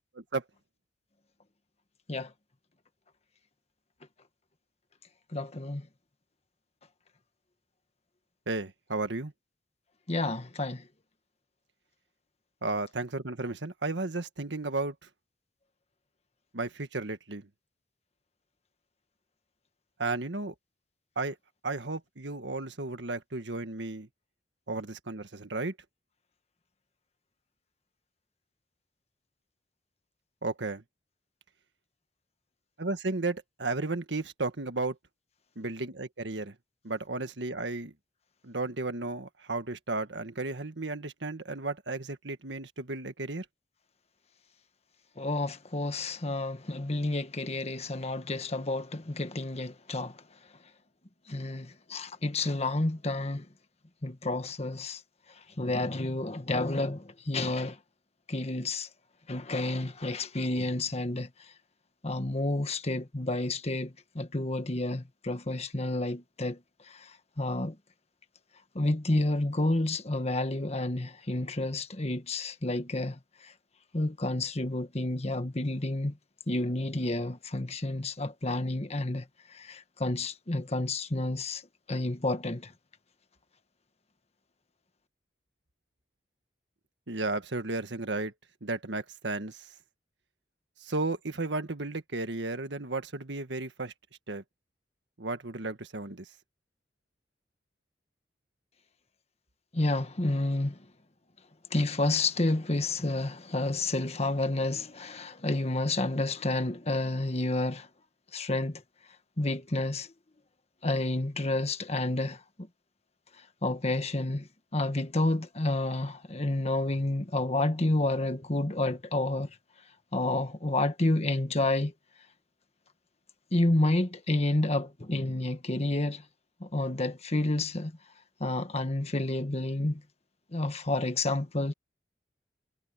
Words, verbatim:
What's up? Yeah, good afternoon. Hey, how are you? Yeah, fine. Uh, thanks for confirmation. I was just thinking about my future lately, and you know, I I hope you also would like to join me over this conversation, right? Okay. I was saying that everyone keeps talking about building a career, but honestly, I don't even know how to start. And can you help me understand and what exactly it means to build a career? Oh, of course, uh, building a career is not just about getting a job. Mm, it's a long-term process where you develop your skills, gain experience, and uh, move step by step uh, toward a professional like that. Uh, with your goals, uh, value, and interest, it's like a contributing a building you need a functions a planning and cons- uh, consciousness are important. Yeah, absolutely. You're saying right. That makes sense. So, if I want to build a career, then what should be a very first step? What would you like to say on this? Yeah, mm, the first step is uh, uh, self-awareness. Uh, you must understand uh, your strength, weakness, uh, interest, and uh, passion. Uh, without uh, knowing uh, what you are uh, good at or uh, what you enjoy, you might end up in a career uh, that feels uh, unfulfilling. Uh, for example,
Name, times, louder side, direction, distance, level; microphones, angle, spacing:
voice 1, 5.3-5.9 10.1-10.8 45.2-50.1 51.3-53.4 54.0-55.0 55.6-57.8 58.3-58.9 59.3-61.3 62.0-66.6 66.9-67.0 67.4-67.7 68.7-73.5 73.9-76.2 76.5-79.2 79.5-81.6 81.9-82.7 99.7-100.8 101.7-107.9 108.3-108.8 109.4-110.1 110.8-112.4 113.6-119.5 120.1-121.9 123.5-126.2 126.6-127.9 128.4-130.0 130.5-131.7, left 2 dB, 35° left, 1.4 m, -30 dB
voice 2, 8.5-9.3 12.6-14.9 16.5-17.5 20.0-20.5 21.1-21.4 21.6-24.1 24.7-25.7 30.4-30.8 32.8-34.9 35.6-36.5 36.8-37.9 38.4-43.4 87.1-88.3 88.6-89.6 90.8-93.9 94.3-94.4 95.2-96.3, right 2 dB, 80° right, 1.6 m, -33 dB
head